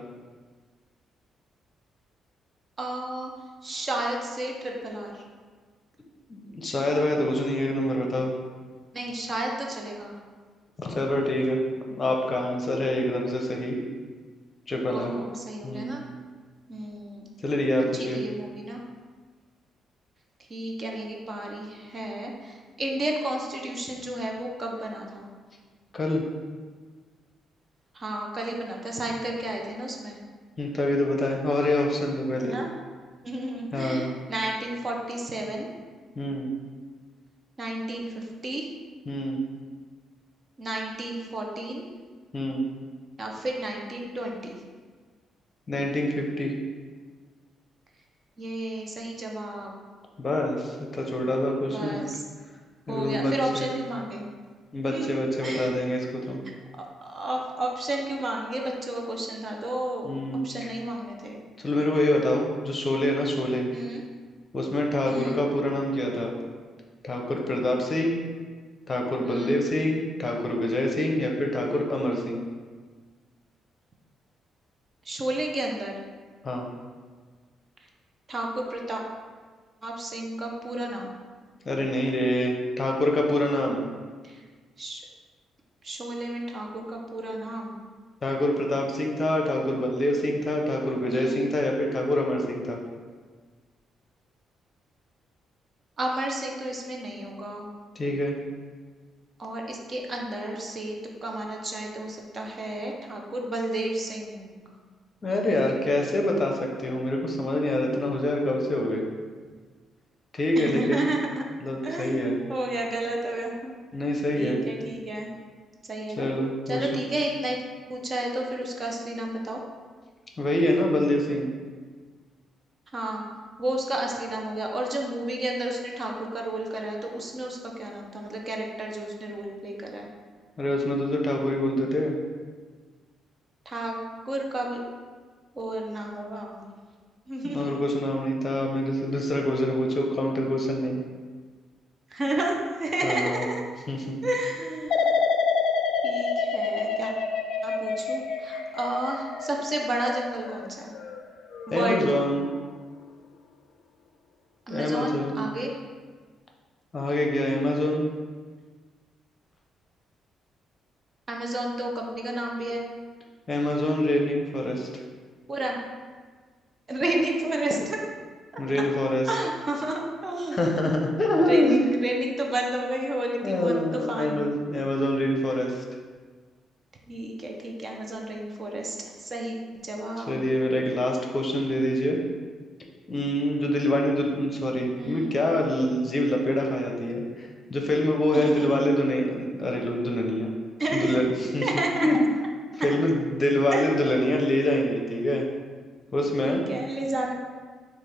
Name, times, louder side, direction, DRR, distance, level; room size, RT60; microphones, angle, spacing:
voice 1, 2.8-3.3 3.6-5.2 8.9-10.2 14.9-16.0 16.7-17.3 18.0-18.8 20.5-25.3 27.9-30.2 32.4-32.7 33.2-35.7 37.6-38.7 40.6-41.9 43.2-44.6 48.4-49.7 51.7-52.2 52.9-54.3 54.9-55.7 57.0-60.1 60.4-61.4 63.7-64.0 65.1-65.4 69.3-69.6 75.0-76.0 78.3-79.0 79.8-81.2 84.2-84.4 84.8-85.0 85.8-87.8 91.1-91.5 96.0-97.7 99.4-104.6 110.5-111.4 111.8-113.8 114.4-115.3 115.9-116.3 116.7-117.6 117.9-119.6 122.9-123.2 123.6-130.1 133.7-134.0 134.2-134.8 135.5-136.6 137.3-137.8 142.1-143.6 144.2-145.1 146.0-147.1 147.6-150.9 151.7-152.2 154.7-155.8 161.3-162.8 165.5-165.8 166.9-168.0 168.8-168.9 169.3-170.9 171.5-174.5 177.1-180.4 185.0-185.4 188.3-188.8 190.8-192.1 193.7-194.3 196.4-197.3, right 1 dB, 35° right, 1 dB, 0.7 m, -31 dB
voice 2, 6.3-8.3 10.8-11.6 11.9-13.8 14.7-15.1 15.6-16.1 17.4-18.2 25.9-26.2 30.6-32.5 33.7-34.1 36.2-36.5 39.1-39.4 42.3-42.6 45.7-46.5 50.2-52.0 52.9-53.6 54.7-56.4 60.0-60.7 61.6-63.7 64.5-66.3 67.0-68.2 68.9-72.4 76.4-76.7 81.7-83.9 88.2-92.8 98.0-98.4 105.2-109.0 110.3-111.1 111.6-112.4 113.9-114.6 116.2-117.0 120.4-121.5 130.6-132.2 137.4-141.0 143.0-143.4 143.9-144.2 151.7-152.5 154.7-155.3 156.9-158.1 163.5-165.0 168.6-169.3 170.5-171.9 173.4-175.8 180.3-182.2 183.1-190.5 190.9-191.6 192.0-192.2 192.8-195.5 196.1-196.6, left 1 dB, 35° left, 1 dB, 0.7 m, -26 dB
Distant Space Sweep, 144.9-151.8 152.2-152.7, left 5 dB, 70° left, 0.3 m, -28 dB
6.4 x 2.5 x 3.3 m, 1.5 s
cardioid pair, 90°, 0 cm